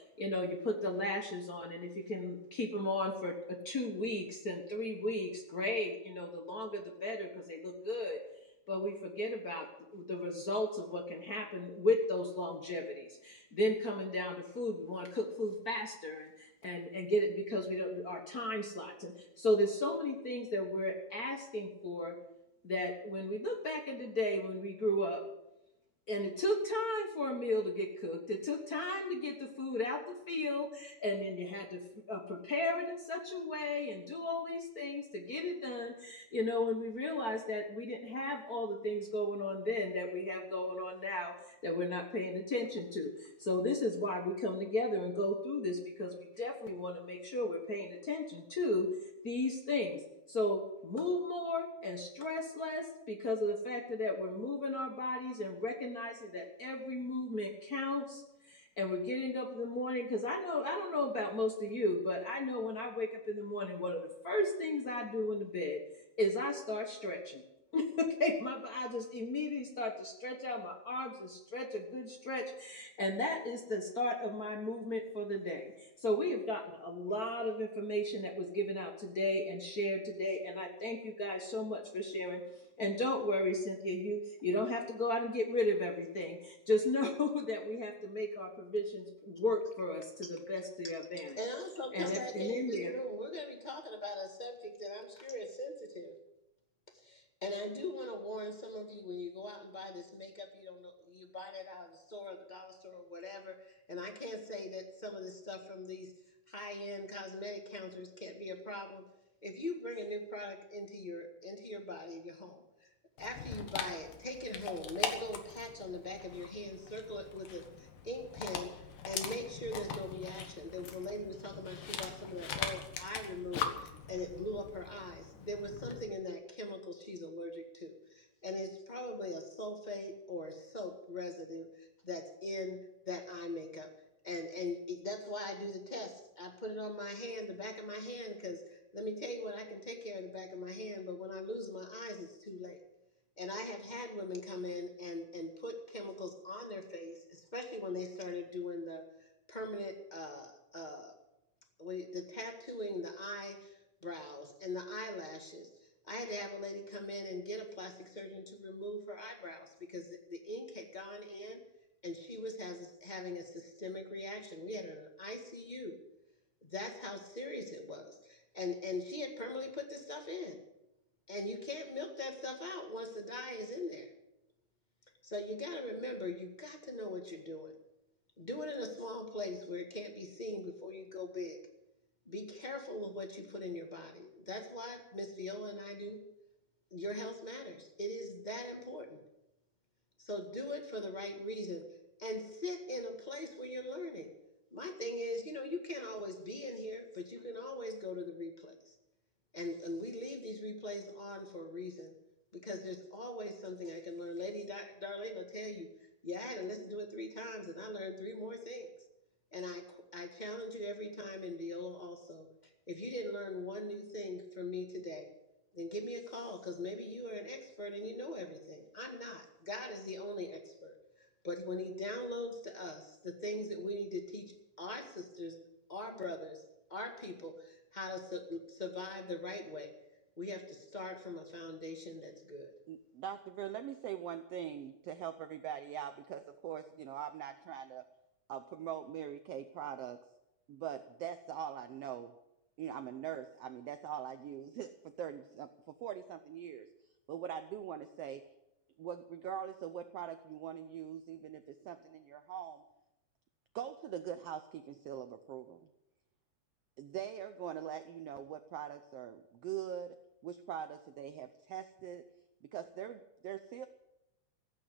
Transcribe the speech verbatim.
you know, you put the lashes on, and if you can keep them on for uh, two weeks and three weeks, great. You know, the longer the better because they look good. But we forget about the results of what can happen with those longevities. Then coming down to food, we want to cook food faster and, and, and get it because we don't our time slots. And so there's so many things that we're asking for that when we look back in the day when we grew up, and it took time for a meal to get cooked. It took time to get the food out the field, and then you had to uh, prepare it in such a way and do all these things to get it done. You know, and we realized that we didn't have all the things going on then that we have going on now that we're not paying attention to. So this is why we come together and go through this, because we definitely want to make sure we're paying attention to these things. So move more and stress less because of the fact that we're moving our bodies and recognizing that every movement counts, and we're getting up in the morning. Because I know, I don't know about most of you, but I know when I wake up in the morning, one of the first things I do in the bed is I start stretching. Okay, my, I just immediately start to stretch out my arms and stretch a good stretch, and that is the start of my movement for the day. So we have gotten a lot of information that was given out today and shared today, and I thank you guys so much for sharing. And don't worry, Cynthia, you, you don't have to go out and get rid of everything. Just know that we have to make our provisions work for us to the best of our advantage. And also, and back in there, we're going to be talking about a subject that I'm sure is sensitive. And I do want to warn some of you, when you go out and buy this makeup, you don't know, you buy it out of the store or the dollar store or whatever. And I can't say that some of this stuff from these high-end cosmetic counters can't be a problem. If you bring a new product into your into your body, your home, after you buy it, take it home, make a little patch on the back of your hand, circle it with an ink pen, and make sure there's no reaction. There was a lady who was talking about she got some of that eye removed, and it blew up her eyes. There was something in that chemical she's allergic to. And it's probably a sulfate or a soap residue that's in that eye makeup. And, and that's why I do the test. I put it on my hand, the back of my hand, because let me tell you what, I can take care of the back of my hand, but when I lose my eyes, it's too late. And I have had women come in and, and put chemicals on their face, especially when they started doing the permanent, uh, uh, the tattooing, the eyebrows and the eyelashes. I had to have a lady come in and get a plastic surgeon to remove her eyebrows because the, the ink had gone in and she was has, having a systemic reaction. We had her in an I C U. That's how serious it was. And, and she had permanently put this stuff in. And you can't milk that stuff out once the dye is in there. So you got to remember, you got to know what you're doing. Do it in a small place where it can't be seen before you go big. Be careful of what you put in your body. That's why Miss Viola and I do Your Health Matters. It is that important. So do it for the right reason and sit in a place where you're learning. My thing is, you know, you can't always be in here, but you can always go to the replays. And, and we leave these replays on for a reason because there's always something I can learn. Lady Dar- Darlene will tell you, yeah, I had to listen to it three times and I learned three more things. And I, I challenge you every time, and Viola also, if you didn't learn one new thing from me today, then give me a call, because maybe you are an expert and you know everything. I'm not. God is the only expert. But when he downloads to us the things that we need to teach our sisters, our brothers, our people, how to su- survive the right way, we have to start from a foundation that's good. Doctor Veer, let me say one thing to help everybody out, because, of course, you know, I'm not trying to Uh, promote Mary Kay products, but that's all I know. You know, I'm a nurse. I mean, that's all I use for thirty, for forty something years. But what I do want to say, what, regardless of what product you want to use, even if it's something in your home, go to the Good Housekeeping Seal of Approval. They are going to let you know what products are good, which products they have tested, because they're they're seal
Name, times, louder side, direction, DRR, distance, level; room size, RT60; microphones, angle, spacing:
voice 1, 0.2-8.2 8.7-9.7 9.9-22.1 22.6-25.2 26.1-31.8 32.1-41.3 41.6-48.9 49.2-50.0 50.3-58.2 58.5-65.8 66.2-67.4 67.7-82.4 82.8-91.4 91.9-92.9, left 1 dB, 45° left, 3 dB, 1.2 m, -35 dB
voice 2, 91.4-96.1 96.9-106.1 106.5-109.0 109.4-112.9 113.2-132.8 133.0-133.9 134.2-142.8 143.4-151.1 151.8-155.7 156.1-161.6 162.0-165.9 166.6-170.6 171.3-174.1 175.2-177.7 178.4-181.6 182.2-186.2 186.9-189.2 190.2-191.9 192.2-194.3 194.7-198.9 199.5-202.1 202.5-205.9 206.2-208.9 209.5-212.5 212.9-215.3 215.7-224.5 224.8-225.6 225.9-226.6 226.9-229.9 230.4-232.7, left 1 dB, 20° left, 4 dB, 1.2 m, -42 dB
Dog, 113.2-126.1, left 7 dB, 85° left, 3.1 m, -42 dB
voice 3, 232.9-238.0 238.5-240.2 240.7-242.4 242.8-246.9 247.3-248.4 249.0-252.8 253.7-255.9 257.0-262.2 262.6-263.9, right 10 dB, 90° right, 11 dB, 1.3 m, -42 dB
15.5 x 8.8 x 9.5 m, 0.88 s
omnidirectional pair, 3.7 m